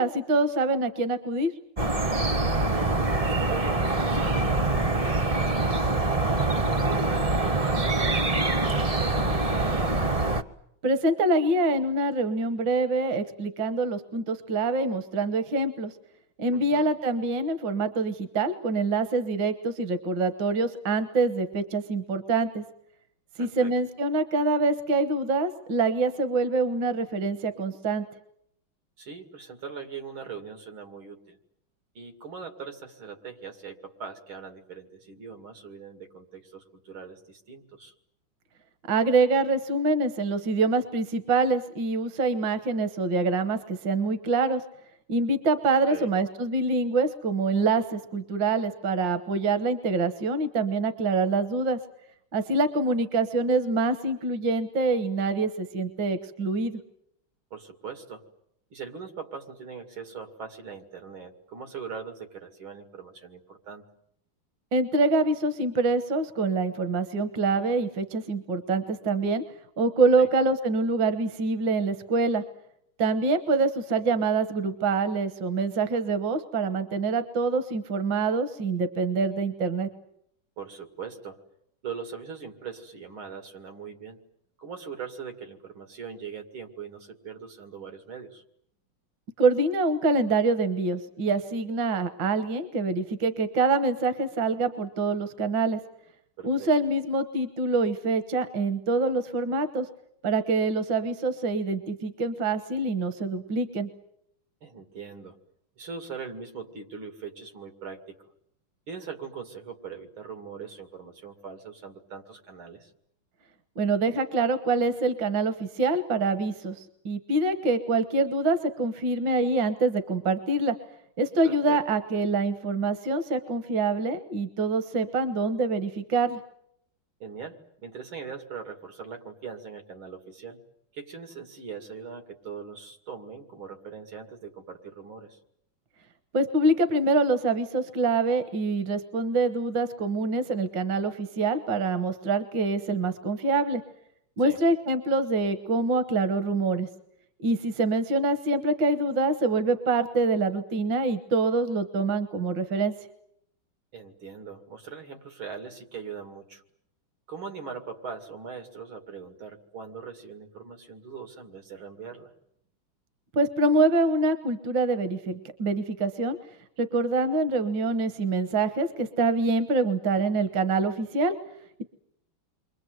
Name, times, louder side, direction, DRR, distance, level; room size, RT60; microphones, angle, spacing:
voice 1, 0.0-1.5 10.8-16.0 16.4-22.6 23.4-28.1 38.9-44.6 45.1-51.8 52.3-56.8 64.7-69.4 69.8-72.4 73.0-79.9 89.4-95.8 96.4-99.9 100.2-103.9 113.8-120.8 121.2-126.4 136.3-143.8 144.4-146.9 147.4-152.9 163.3-166.4 166.8-171.4, right 3 dB, 70° right, 9 dB, 1.9 m, -25 dB
sound 1, 1.8-10.4, right 2 dB, 30° right, 0.7 m, -25 dB
voice 2, 2.3-6.0 6.6-9.9 16.5-16.9 23.4-23.7 29.0-31.4 32.0-37.9 45.9-46.1 57.5-58.3 58.7-63.8 70.2-70.3 80.6-81.4 81.8-84.2 84.6-88.4 96.4-96.7 104.6-105.4 105.8-108.3 108.9-112.9 121.4-121.8 127.2-130.6 130.9-135.4 144.4-144.6 153.9-156.6 157.3-162.3, right 6 dB, 90° right, 6 dB, 3.4 m, -41 dB
29.5 x 24.0 x 8.0 m, 0.75 s
omnidirectional pair, 2.2 m